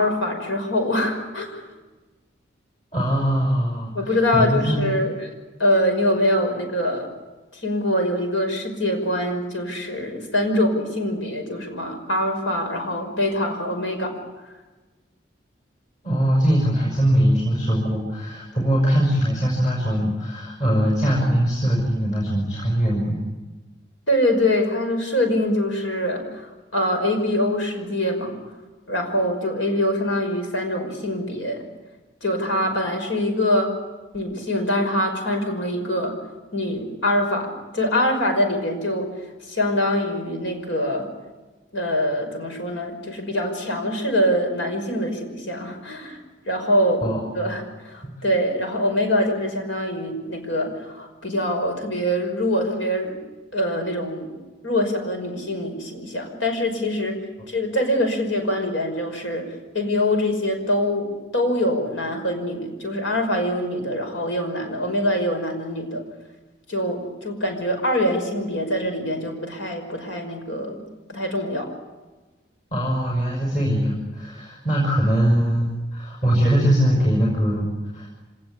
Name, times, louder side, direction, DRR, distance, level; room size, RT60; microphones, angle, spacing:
voice 1, 0.0-1.6 3.9-5.3 5.6-7.1 7.5-14.2 24.1-28.4 28.9-31.6 32.2-33.7 34.1-36.1 36.5-39.1 39.5-41.1 41.7-46.2 46.5-53.2 53.5-54.3 54.6-57.2 57.5-66.0 66.7-70.8 71.1-71.7, left 1 dB, 85° left, 5 dB, 5.7 m, -24 dB
voice 2, 2.9-4.8 16.0-23.2 47.0-47.5 72.7-78.1, equal, 40° left, -3 dB, 6.2 m, -21 dB
26.0 x 19.5 x 8.6 m, 1.2 s
head